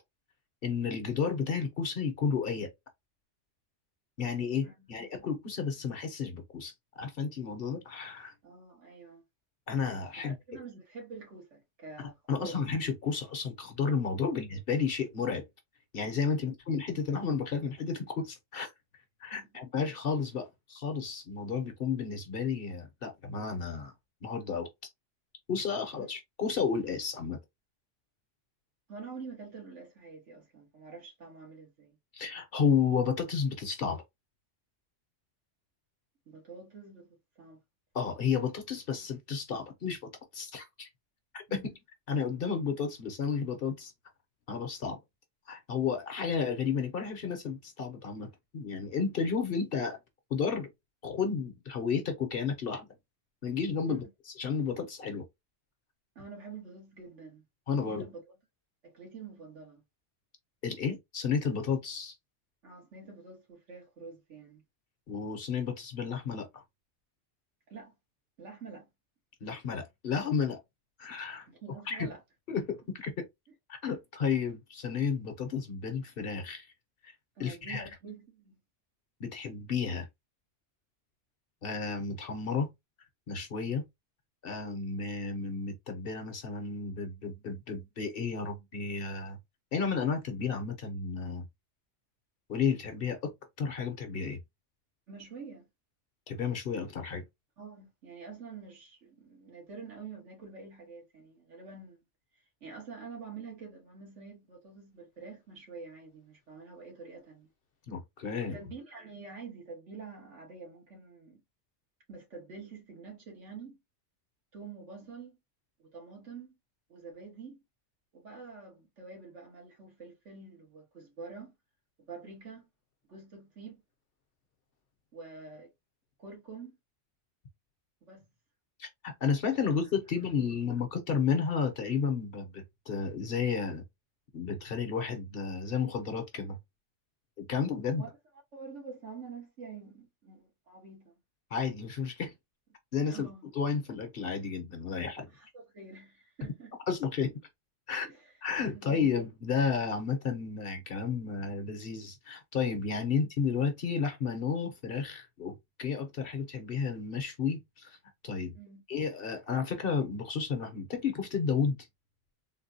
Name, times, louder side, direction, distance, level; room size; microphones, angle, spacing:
voice 1, 0.6-2.7 4.2-8.3 9.7-10.3 12.0-15.4 15.9-18.7 19.2-23.9 24.2-24.7 25.5-27.4 32.1-34.0 37.9-40.9 41.3-41.6 42.1-43.9 44.5-45.0 45.5-48.3 48.5-50.0 50.3-50.7 51.0-52.9 53.4-54.0 54.4-55.3 57.7-58.0 60.6-62.1 65.1-66.6 69.4-70.6 71.0-71.5 71.9-72.1 72.5-73.3 73.7-76.7 77.4-77.8 79.2-80.1 81.6-82.7 83.3-83.8 84.4-89.4 89.7-91.4 92.5-93.3 93.6-94.4 96.3-97.2 107.9-108.6 128.8-133.8 134.3-136.6 137.4-138.1 141.5-142.3 142.9-145.3 146.9-147.3 147.9-148.1 148.4-158.0 158.2-158.5 158.9-161.8, left 6 dB, 55° left, 0.9 m, -32 dB
voice 2, 4.6-5.1 8.4-9.2 10.3-12.6 14.2-14.3 16.4-16.5 19.3-19.5 26.0-26.1 28.9-32.0 36.3-37.6 41.5-41.8 53.9-54.1 56.2-57.4 57.8-58.2 58.8-59.8 62.6-64.6 67.7-67.9 68.4-68.9 71.5-72.2 77.4-78.6 95.1-95.7 97.6-102.0 102.6-107.5 108.4-111.4 112.1-113.8 114.5-115.4 115.8-116.6 116.9-117.6 118.1-121.5 122.0-122.7 123.1-123.8 125.1-125.7 126.2-126.8 128.0-128.2 130.2-130.3 138.0-138.1 138.5-141.1 143.0-143.5 145.3-146.8 148.0-148.3 148.7-149.0 158.5-158.8, right 4 dB, 80° right, 1.8 m, -47 dB
3.7 x 2.2 x 2.6 m
omnidirectional pair, 1.2 m